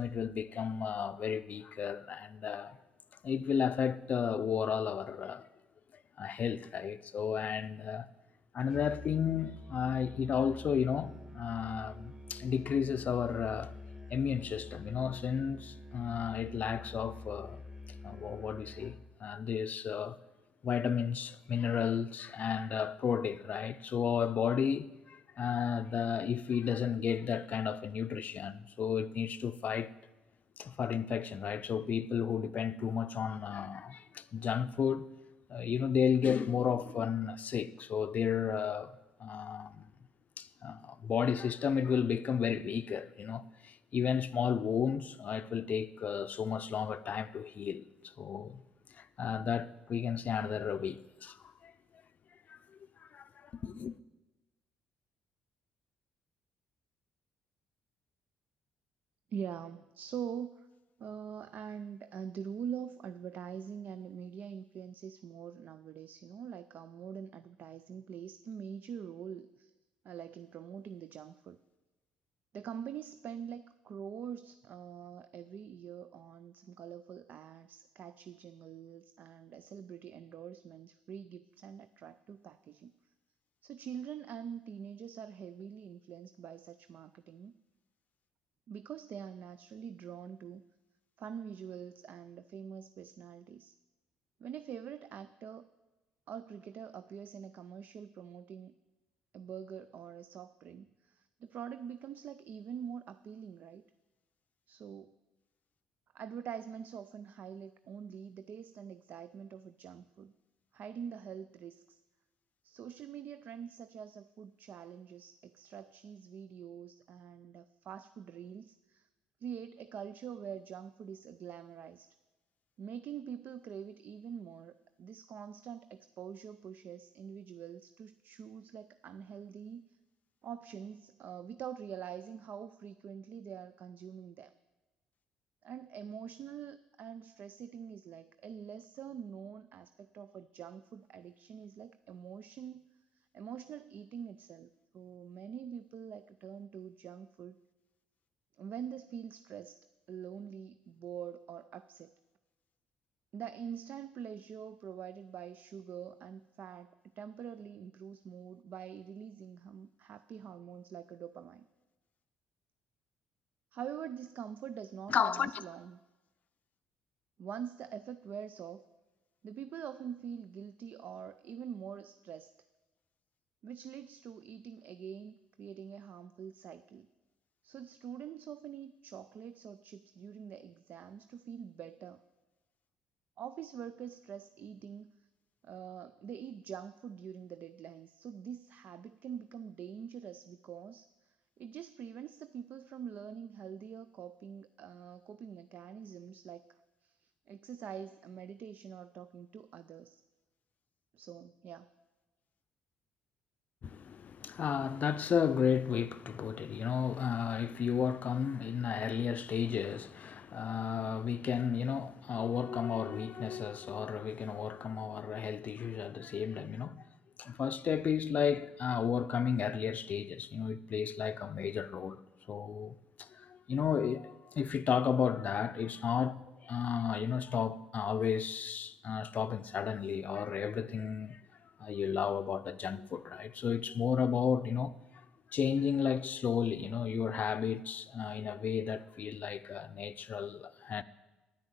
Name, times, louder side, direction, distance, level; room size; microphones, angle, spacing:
voice 1, 0.0-2.8 3.2-5.5 6.2-8.1 8.5-13.7 14.1-17.6 18.0-20.2 20.6-29.9 30.6-35.1 35.5-39.9 40.4-48.6 48.9-51.7 52.5-52.6 53.0-54.0 165.1-165.5 203.8-217.0 217.4-222.2 222.5-231.4 231.8-235.0 235.5-241.0, left 7 dB, 50° left, 0.5 m, -33 dB
Musical instrument, 8.7-19.0, left 2 dB, 25° right, 1.5 m, -48 dB
voice 2, 59.3-60.7 61.0-69.7 70.0-71.6 72.5-83.1 83.6-87.6 88.7-90.6 91.2-93.7 94.4-95.7 96.3-98.7 99.3-103.8 104.7-105.1 106.1-110.3 110.7-112.0 112.6-119.1 119.4-122.2 122.8-130.0 130.4-134.6 135.6-147.6 148.6-149.8 150.1-152.1 153.3-161.7 163.7-166.0 167.4-168.8 169.4-172.5 173.6-177.1 177.6-182.2 183.4-185.3 185.6-196.7 197.0-200.2 201.1-201.9, right 8 dB, 60° right, 0.4 m, -45 dB
9.9 x 6.3 x 8.9 m
supercardioid pair, 65°, 3 cm